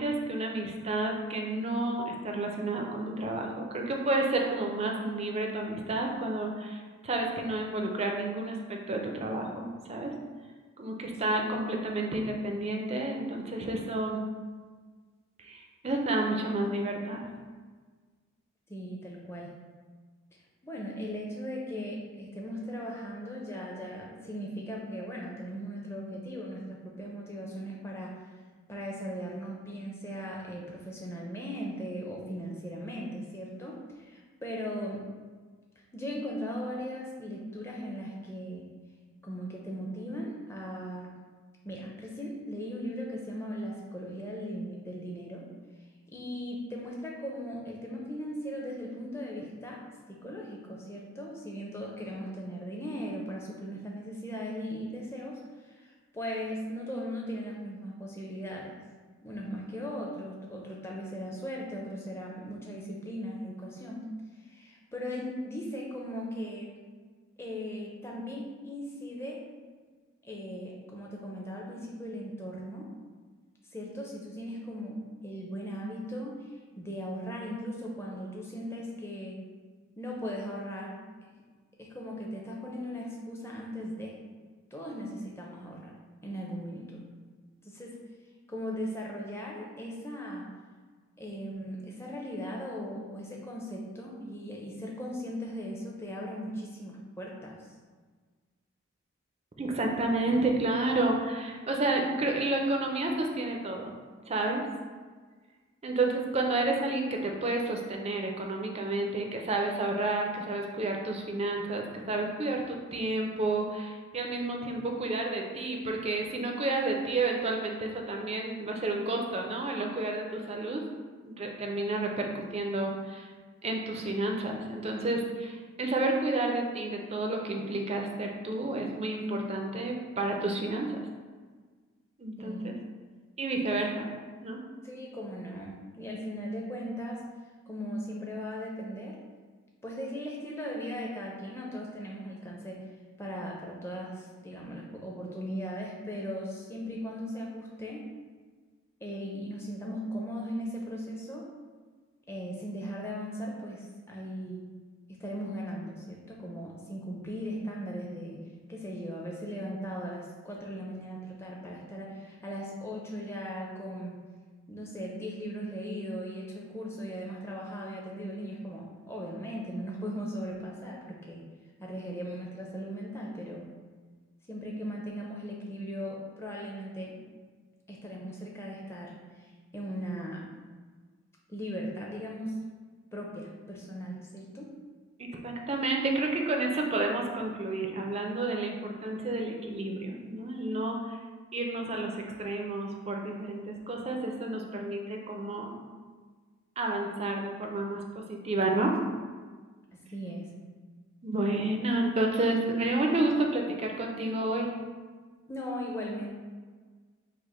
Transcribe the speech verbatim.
¿Crees que una amistad que no está relacionada con tu trabajo? Creo que puede ser como más libre tu amistad cuando sabes que no involucrar ningún aspecto de tu trabajo, ¿sabes? Como que está completamente independiente, entonces eso, eso te da mucha más libertad. Sí, tal cual. Bueno, el hecho de que estemos trabajando ya, ya significa que, bueno, tenemos nuestro objetivo, nuestras propias motivaciones para, para desarrollarnos, bien sea eh, profesionalmente o financieramente, ¿cierto? Pero yo he encontrado varias lecturas en las que como que te motivan a... Mira, recién leí un libro que se llama La psicología del, din- del dinero y te muestra como el tema financiero desde el punto de vista psicológico, ¿cierto? Si bien todos queremos tener dinero para suplir nuestras necesidades y, y deseos, pues no todo el mundo tiene las mismas posibilidades. Unos más que otros, otro tal vez será suerte, otro será mucha disciplina, educación. Pero él dice como que eh, también incide, eh, como te comentaba al principio, el entorno, ¿cierto? Si tú tienes como el buen hábito de ahorrar, incluso cuando tú sientes que no puedes ahorrar, es como que te estás poniendo una excusa antes de. Todos necesitamos ahorrar en algún minuto. Entonces, como desarrollar esa, em, esa realidad o, o ese concepto y, y ser conscientes de eso te abre muchísimas puertas. Exactamente, claro. O sea, creo que la economía sostiene todo, ¿sabes? Entonces, cuando eres alguien que te puede sostener económicamente, que sabes ahorrar, que sabes cuidar tus finanzas, que sabes cuidar tu tiempo y al mismo tiempo cuidar de ti, porque si no cuidas de ti, eventualmente eso también va a ser un costo, ¿no? El no cuidar de tu salud re- termina repercutiendo en tus finanzas. Entonces, el saber cuidar de ti, de todo lo que implica ser tú, es muy importante para tus finanzas. Sí. Entonces, y Y viceversa, ¿no? sí, como no. Y al final de cuentas, como siempre va a depender, pues del estilo de vida de cada quien, no todos tenemos alcance para, para todas, digamos, las oportunidades, pero siempre y cuando se ajuste eh, y nos sintamos cómodos en ese proceso, eh, sin dejar de avanzar, pues ahí estaremos ganando, ¿cierto? Como sin cumplir estándares de, qué sé yo, haberse levantado a las cuatro de la mañana a trotar para estar a las ocho ya con, no sé, diez libros leídos y hecho el curso y además trabajado y atendido niños, como, obviamente, no nos podemos sobrepasar porque arriesgaríamos nuestra salud mental, pero siempre que mantengamos el equilibrio, probablemente estaremos cerca de estar en una libertad, digamos, propia, personal, ¿cierto? Exactamente, creo que con eso podemos concluir, hablando de la importancia del equilibrio, ¿no? El no irnos a los extremos por diferentes cosas, eso nos permite como avanzar de forma más positiva, ¿no? Así es. Bueno, entonces me dio mucho gusto platicar contigo hoy. No, igualmente.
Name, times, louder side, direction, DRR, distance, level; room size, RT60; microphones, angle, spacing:
voice 1, 0.0-10.1 10.8-14.2 15.4-17.3 99.6-103.9 104.2-104.7 105.8-120.8 121.2-123.3 123.6-131.0 132.2-132.8 133.4-134.1 134.4-134.6 185.2-191.2 191.5-195.7 196.8-199.1 201.2-204.7, right 2 dB, 30° right, 1 dB, 0.5 m, -30 dB
voice 2, 18.7-19.5 20.6-28.2 28.7-35.0 35.9-38.7 39.2-41.1 41.6-45.5 46.1-49.8 50.1-58.8 59.2-64.1 64.5-66.7 67.4-69.4 70.2-72.9 73.7-76.4 76.8-79.4 80.0-81.3 81.8-84.2 84.7-85.9 86.2-87.1 87.6-88.0 88.5-90.5 91.2-97.6 132.4-132.7 133.7-133.8 134.8-137.2 137.7-139.2 139.8-142.8 143.2-148.0 149.0-151.5 152.3-154.6 155.1-158.4 158.7-164.2 164.7-171.4 171.8-173.6 174.5-177.2 177.9-180.5 181.5-182.5 183.1-184.7 199.9-200.5 205.5-206.3, equal, 15° left, -2 dB, 0.6 m, -38 dB
5.0 x 2.1 x 4.3 m, 1.5 s
head